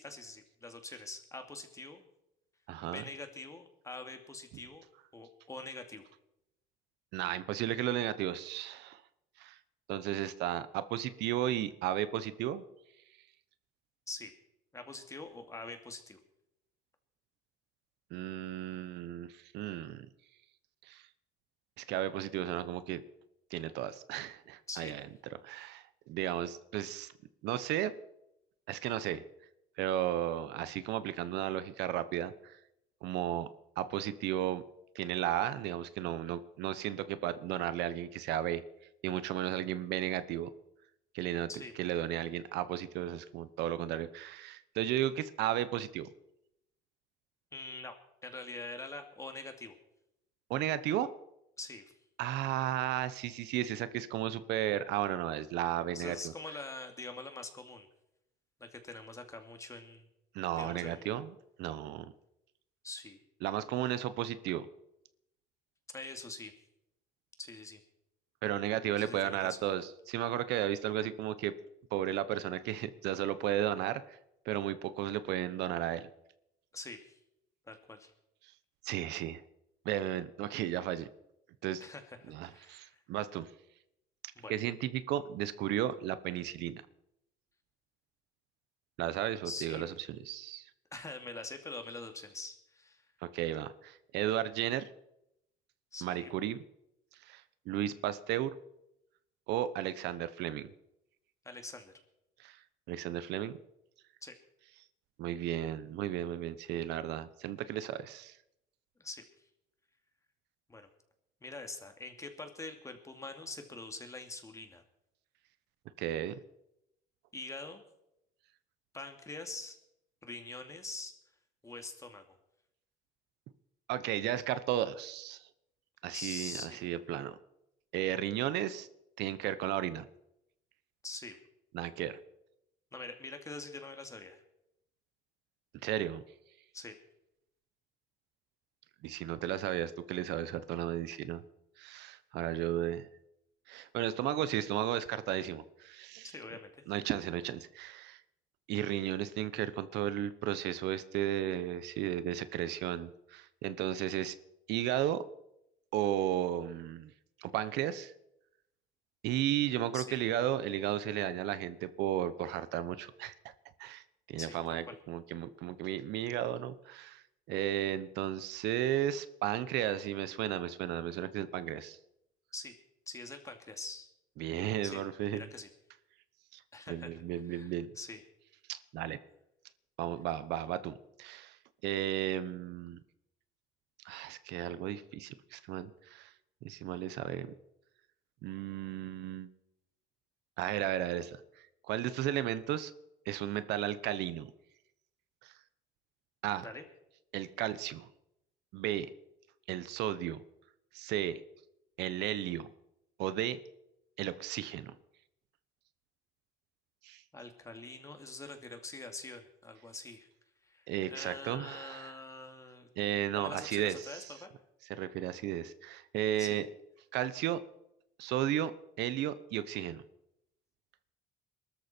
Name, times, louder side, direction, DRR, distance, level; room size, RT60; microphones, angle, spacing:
voice 1, 0.0-2.1 2.8-4.8 5.1-6.0 14.1-14.3 14.7-16.2 24.7-25.0 41.5-41.8 47.5-47.9 48.2-49.8 51.6-51.9 55.9-57.9 58.6-60.1 60.6-61.1 62.8-63.2 65.9-66.5 67.4-67.8 69.0-69.6 76.7-77.2 77.7-78.1 81.8-83.0 84.4-84.5 89.4-89.8 90.9-93.0 95.9-96.3 101.4-101.9 104.2-104.3 109.0-109.2 110.7-110.9 111.4-114.8 117.3-117.8 118.9-119.8 120.2-121.1 121.6-122.2 126.1-126.8 131.0-131.4 132.9-134.4 136.7-137.0 146.2-146.8 159.9-160.2 164.4-164.6 164.8-165.0 172.5-172.7 173.1-174.1 174.8-175.0 175.3-175.7 176.7-177.1 177.5-178.2 196.6-196.8 207.3-210.3 210.6-212.9 213.3-214.5 216.4-216.6, left 2 dB, 20° left, 6 dB, 2.6 m, -44 dB
voice 2, 2.7-3.0 7.1-9.0 9.4-9.6 9.9-12.6 18.1-20.1 20.8-21.0 21.8-23.0 23.5-25.0 25.4-27.1 27.4-27.9 28.7-29.2 29.8-32.6 33.0-33.5 33.8-34.6 34.9-38.6 39.0-40.5 41.1-41.5 41.8-46.1 50.5-51.1 52.2-56.3 60.3-62.1 63.4-64.7 68.4-71.5 71.9-74.2 74.4-76.1 78.8-79.4 79.8-81.1 81.6-81.8 82.3-83.5 84.5-86.8 89.0-90.7 93.2-94.9 96.0-96.6 97.2-98.6 99.5-100.7 102.4-102.6 102.9-103.6 105.2-108.4 116.0-116.4 123.9-125.5 126.0-127.4 127.9-128.9 129.2-130.1 131.7-132.2 135.8-136.2 139.0-141.4 141.8-143.1 143.7-146.3 146.9-148.2 148.7-154.4 154.7-155.2 155.9-157.1 157.4-158.1 159.2-163.3 163.8-167.2 167.5-172.0 174.4-175.4 176.5-176.6 176.9-177.9 178.7-179.2 180.0-181.6 181.8-183.0 184.0-186.3 186.6-187.5 188.4-189.5 190.6-192.9 193.3-194.5 195.4-195.5 196.4-196.7 197.3-198.1 198.7-199.1 199.7-200.4 200.9-201.4 202.0-202.7 203.2-203.6 204.2-204.9 207.0-207.2 210.9-212.1 213.0-214.3 214.8-216.7 217.1-217.6 218.2-218.7 219.0-220.0, right 12 dB, 85° right, 14 dB, 1.0 m, -34 dB
22.5 x 13.5 x 4.5 m, 0.81 s
cardioid pair, 110°, 17 cm